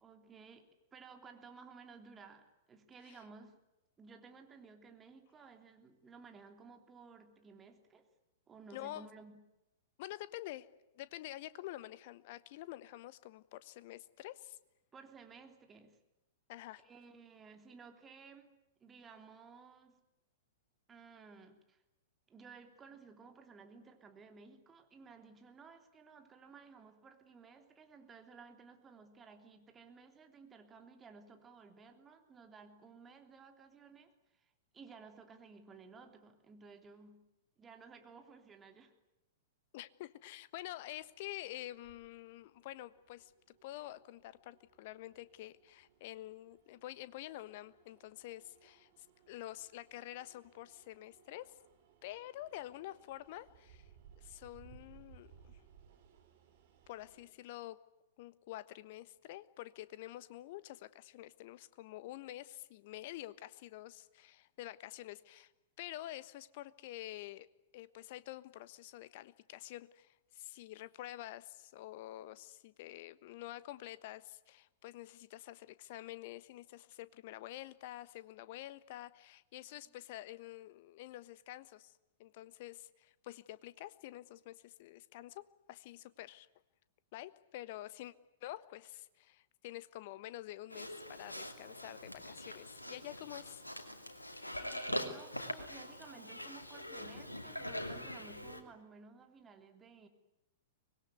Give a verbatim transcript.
Ok, pero ¿cuánto más o menos dura? Es que, digamos, yo tengo entendido que en México a veces lo manejan como por trimestres, o no sé No, cómo lo... bueno, depende, depende, allá cómo lo manejan. Aquí lo manejamos como por semestres. Por semestres. Ajá. Eh, sino que, digamos, mm, yo he conocido como personas de intercambio de México y me han dicho, no, es que nosotros lo manejamos por trimestres, entonces solamente nos podemos quedar aquí tres meses de intercambio y ya nos toca volvernos, nos dan un mes de vacaciones y ya nos toca seguir con el otro. Entonces yo ya no sé cómo funciona ya. Bueno, es que, em, bueno, pues te puedo contar particularmente que en- voy, voy a la UNAM, entonces s- los, la carrera son por semestres, pero de alguna forma son, por así decirlo, un cuatrimestre, porque tenemos muchas vacaciones, tenemos como un mes y medio, casi dos de vacaciones, pero eso es porque eh, pues hay todo un proceso de calificación. Si repruebas o si te no completas, pues necesitas hacer exámenes y necesitas hacer primera vuelta, segunda vuelta, y eso es pues a- en, en los descansos. Entonces, pues si te aplicas, tienes dos meses de descanso, así súper light, pero si no, pues tienes como menos de un mes para descansar de vacaciones. ¿Y allá cómo es? Eh, no, pues básicamente es como por semestres, nosotros empezamos como más o menos a finales de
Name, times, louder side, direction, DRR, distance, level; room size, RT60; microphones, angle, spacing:
voice 1, 0.0-3.6 4.0-8.1 8.5-9.4 14.9-16.0 16.8-20.0 20.9-21.8 22.3-37.3 37.6-38.9 94.6-100.1, right 5 dB, 20° right, 5 dB, 3.2 m, -56 dB
voice 2, 8.7-9.1 10.0-10.7 10.9-14.6 16.5-16.8 39.7-43.3 43.6-51.6 52.0-53.9 54.2-55.6 56.9-57.8 58.2-65.5 65.8-67.5 67.7-81.9 82.2-86.5 87.1-88.1 88.4-93.6, left 15 dB, 50° left, 15 dB, 1.3 m, -48 dB
sound 1, 40.9-57.3, right 7 dB, 50° right, 5.0 m, -64 dB
Livestock farm animals working animals, 90.7-98.6, left 1 dB, 90° left, 2.7 m, -43 dB
25.0 x 21.0 x 9.5 m, 0.92 s
figure-of-eight pair, 105°, 0 cm